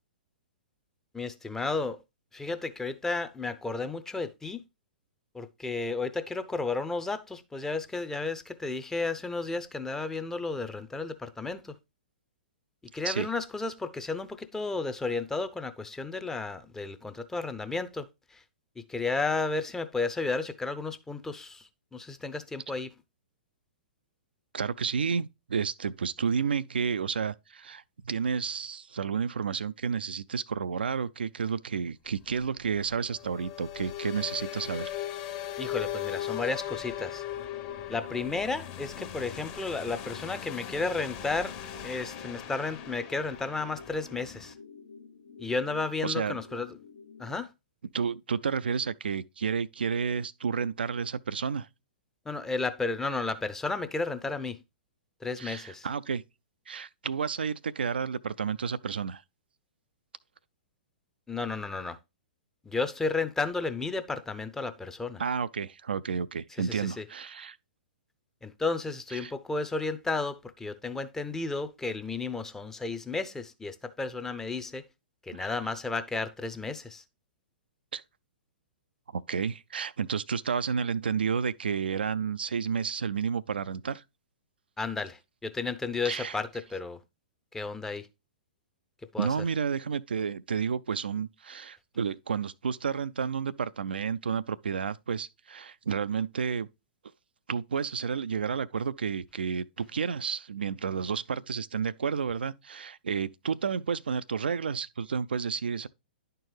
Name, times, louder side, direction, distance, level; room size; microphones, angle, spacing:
voice 1, 1.1-2.0 2.3-4.6 5.3-11.8 12.9-18.4 18.8-22.9 35.6-37.2 37.9-44.5 45.4-46.7 47.2-47.5 52.3-54.6 55.2-55.9 61.3-62.0 62.7-65.2 66.6-67.0 68.4-74.8 75.2-77.0 84.8-87.0 87.5-88.1 89.1-89.3, left 3 dB, 10° left, 0.5 m, -33 dB
voice 2, 24.5-34.9 46.0-46.4 47.9-51.7 55.4-56.2 56.7-59.2 65.2-67.6 69.1-69.3 75.3-75.5 77.9-78.0 79.1-84.0 86.0-86.4 89.2-96.7 97.5-105.9, right 6 dB, 80° right, 0.3 m, -31 dB
fx drone abl, 32.1-44.5, left 11 dB, 40° left, 1.0 m, -39 dB
sound 1, 37.4-47.4, left 5 dB, 70° left, 0.8 m, -49 dB
10.5 x 4.5 x 3.2 m
figure-of-eight pair, 115°, 5 cm